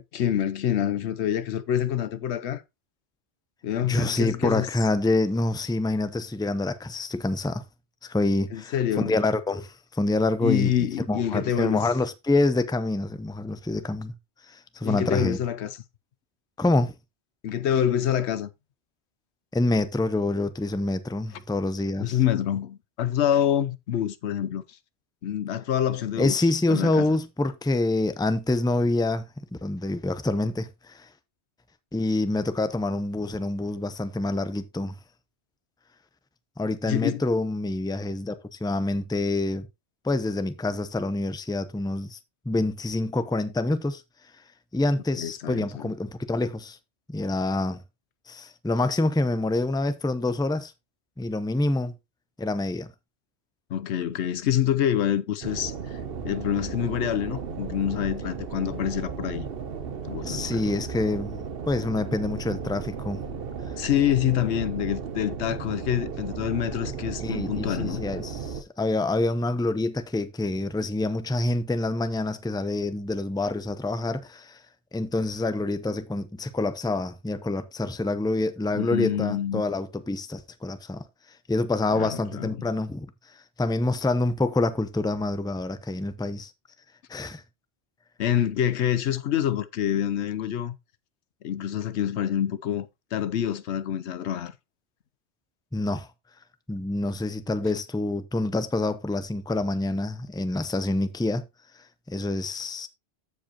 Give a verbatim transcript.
¿Qué mal, quién? Hace mucho no te veía. Qué sorpresa encontrarte por acá. Veo, ¿qué, Yo qué, sí, qué por acá, haces? ye- no, sí, imagínate, estoy llegando a la casa, estoy cansado. Es que hoy ¿En fue un día serio? largo, fue un día largo y, y se, ¿Y, y en qué moja- te se me mojaron vuelves? los pies de camino, se me mojaron los pies de camino. Eso fue ¿Y en una qué te vuelves a tragedia. la casa? ¿Cómo? ¿En qué te vuelves a la casa? En metro, yo, yo utilizo el metro todos los Eso es días. metro. ¿Has usado bus, por ejemplo? Mm, ¿Has probado la opción de Eh, sí, bus sí para la uso casa? bus porque antes no vivía donde vivo actualmente y me tocaba tomar un bus, era un bus bastante más larguito. Ahorita en Sí, metro mi viaje es de aproximadamente, pues desde mi casa hasta la universidad, unos veinticinco a cuarenta minutos. Y ok, antes, está pues bien, iba un está poco, bien. un poquito más lejos. Y era, lo máximo que me demoré una vez fueron dos horas y lo mínimo era media. Ok, ok. Es que siento que igual el bus es... El problema es que es muy variable, ¿no? Como que uno no sabe realmente cuándo aparecerá por ahí. Bogotá, Sí, es que, pues uno depende mucho del tráfico. sí, sí, también, de que- del taco. Es que entre todo el metro es que es muy Y, y puntual, sí, sí, ¿no? es- había, había una glorieta que, que recibía mucha gente en las mañanas que sale de los barrios a trabajar. Entonces la glorieta se, con- se colapsaba y al colapsarse la, glorie- la glorieta, Mm, toda la autopista se colapsaba. Y eso pasaba claro, bastante claro. temprano, también mostrando un poco la cultura madrugadora que hay en el país. En que, que de hecho es curioso porque de donde vengo yo, incluso hasta aquí nos parecen un poco tardíos para comenzar a trabajar. No, no sé si tal vez tú, tú no te has pasado por las cinco de la mañana en la estación Niquía. Eso es,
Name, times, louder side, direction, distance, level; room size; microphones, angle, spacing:
voice 1, 0.0-2.6 3.6-4.7 8.5-9.1 10.4-11.8 14.8-15.8 17.4-18.5 22.0-24.6 25.2-26.3 26.7-27.1 36.8-37.2 45.2-45.9 53.7-56.0 56.2-59.5 60.1-60.7 63.8-68.0 78.7-79.6 81.9-82.6 88.2-90.8 91.4-94.5, left 10 dB, 90° left, 1.0 m, -26 dB
voice 2, 3.8-7.6 8.0-14.1 14.5-15.4 16.6-16.9 19.5-22.2 26.2-29.3 29.6-31.1 31.9-34.9 36.6-39.7 40.0-42.2 42.5-44.0 44.7-46.8 47.1-47.8 48.3-50.7 51.2-51.9 52.4-52.9 60.2-63.2 67.2-74.6 74.9-81.0 81.5-86.5 87.1-87.4 95.7-96.1 96.7-101.4 102.1-102.9, left 2 dB, 5° left, 0.5 m, -27 dB
sound 1, 55.4-68.6, right 6 dB, 60° right, 1.1 m, -35 dB
14.5 x 5.0 x 2.9 m
omnidirectional pair, 1.1 m